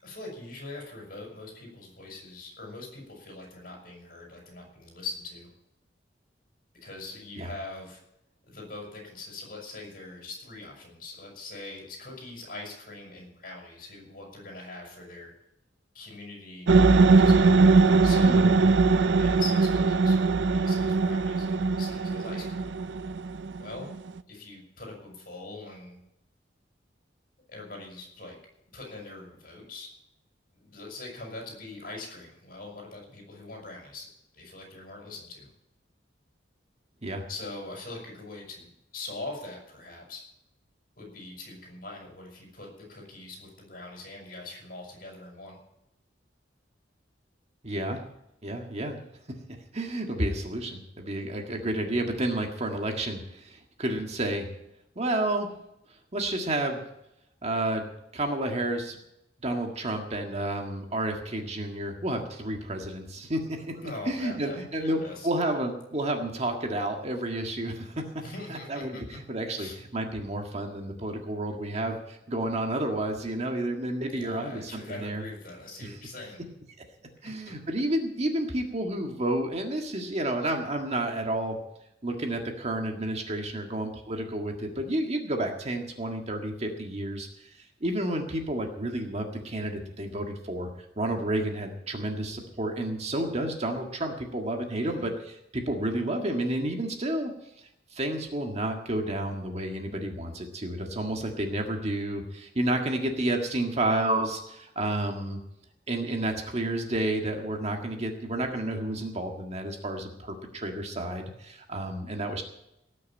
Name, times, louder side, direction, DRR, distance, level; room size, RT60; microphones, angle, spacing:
voice 1, 0.0-5.5 6.8-8.0 8.4-15.3 15.9-17.5 18.0-18.6 18.9-22.7 23.6-23.9 24.3-26.0 27.5-28.4 28.7-29.9 30.5-34.1 34.3-35.5 37.3-40.2 41.0-45.6 63.8-65.3 68.2-69.2 69.6-69.8 74.0-76.4 77.2-77.3 94.8-95.1, left 2 dB, 50° left, 0 dB, 5.8 m, -42 dB
sound 1, 16.7-24.0, right 3 dB, 75° right, 0.6 m, -21 dB
voice 2, 47.6-48.0 48.4-49.0 49.7-54.5 55.0-55.5 56.1-56.8 57.4-59.0 59.4-68.0 68.5-75.2 77.2-81.6 82.0-90.7 91.0-97.3 97.9-105.4 105.9-112.4, right 1 dB, 35° right, 3 dB, 1.7 m, -30 dB
18.0 x 6.4 x 8.8 m, 0.83 s
head